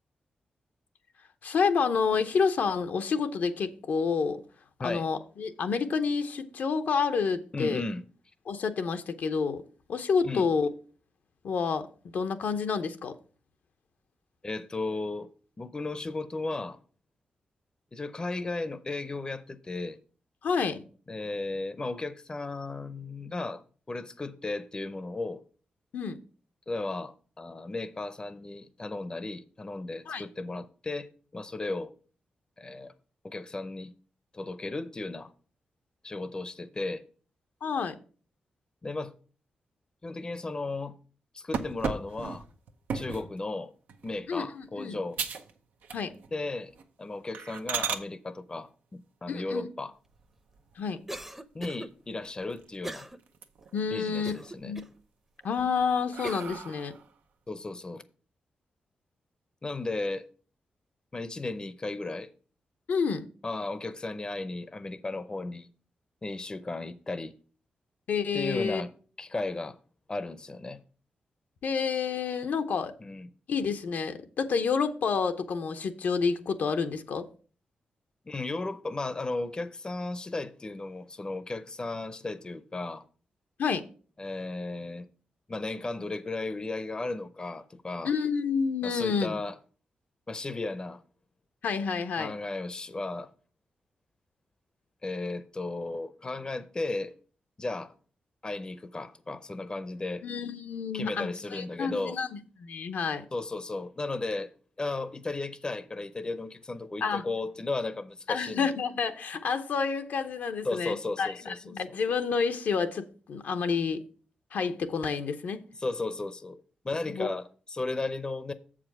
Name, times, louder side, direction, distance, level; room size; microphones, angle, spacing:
voice 1, 1.4-4.4 4.8-7.8 8.5-9.6 9.9-10.7 11.4-11.9 12.1-13.1 20.4-20.8 25.9-26.2 30.1-30.2 37.6-38.0 44.3-45.0 45.9-46.1 49.3-49.7 50.8-51.0 53.7-54.3 54.6-54.9 55.4-56.9 62.9-63.3 68.1-68.8 71.6-72.9 73.5-77.3 83.6-83.8 88.0-89.4 91.6-92.3 100.2-103.3 107.0-107.2 108.3-114.0 114.5-115.6 117.1-117.3, left 5 dB, 80° left, 0.7 m, -29 dB
voice 2, 7.5-8.0 10.2-10.5 14.4-15.3 15.6-16.8 17.9-20.0 21.1-25.4 26.7-31.9 32.6-32.9 33.2-33.9 34.3-35.3 36.0-37.0 38.8-39.1 40.0-40.9 41.3-42.4 42.9-43.7 44.0-45.2 46.3-46.7 47.0-49.9 51.5-53.1 53.9-54.7 57.5-58.0 59.6-60.3 61.1-62.3 63.4-65.7 66.2-67.3 68.3-68.9 69.2-69.8 70.1-70.8 73.0-73.3 78.3-83.1 84.2-85.1 85.5-88.1 88.8-89.5 90.3-91.0 92.2-93.3 95.0-97.1 97.6-97.9 98.4-100.2 100.9-102.2 103.3-104.5 104.8-108.7 110.6-111.7 115.8-118.5, left 2 dB, 30° left, 0.6 m, -35 dB
sound 1, 41.5-43.3 43.9-44.2 44.6-44.7 45.1-45.5 45.8-46.3 46.7-46.8 47.3-48.0 50.1-50.7 51.2-51.3 51.7-51.8 52.1-52.9 53.2-53.8 54.2-54.9 55.4-57.1, right 6 dB, 90° right, 0.8 m, -36 dB
Cough, 51.1-51.9 52.8-53.2 53.6-53.7 54.2-54.9 55.5-55.6 56.2-56.6, right 1 dB, 10° right, 0.7 m, -40 dB
7.1 x 5.0 x 5.8 m
cardioid pair, 75°, 3 cm